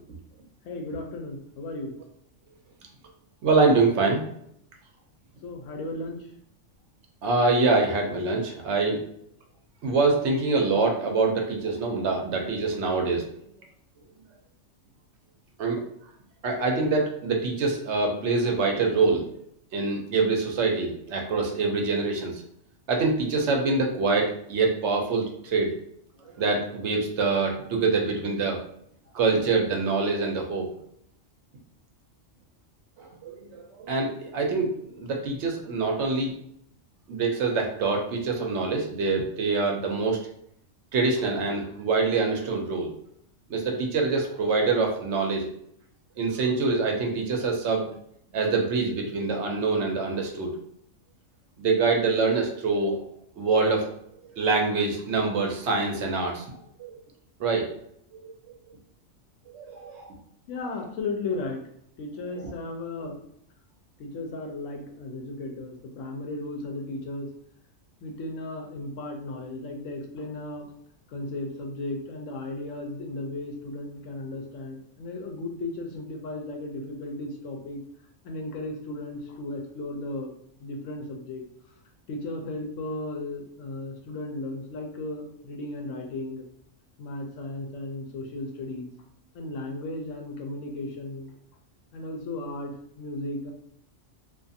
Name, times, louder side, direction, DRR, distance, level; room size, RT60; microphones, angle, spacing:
voice 1, 0.6-1.9 5.4-6.3 60.5-61.6 62.0-63.2 64.0-67.3 68.0-70.7 71.1-77.8 78.2-80.3 80.6-81.4 82.1-86.5 87.0-88.9 89.3-91.3 91.9-93.5, left 2 dB, 80° left, 2 dB, 0.9 m, -35 dB
voice 2, 3.4-4.2 7.2-9.0 9.8-13.4 15.6-15.8 16.4-19.2 19.7-22.4 22.9-25.7 26.4-28.6 29.1-30.7 33.0-36.4 37.1-40.3 40.9-42.9 43.5-45.5 46.2-47.9 48.3-50.5 51.6-53.0 53.4-53.9 54.3-57.0 57.4-57.7 58.1-58.2 59.5-60.1, right 3 dB, 70° right, 1 dB, 0.8 m, -25 dB
2.5 x 2.4 x 2.6 m, 0.70 s
omnidirectional pair, 1.3 m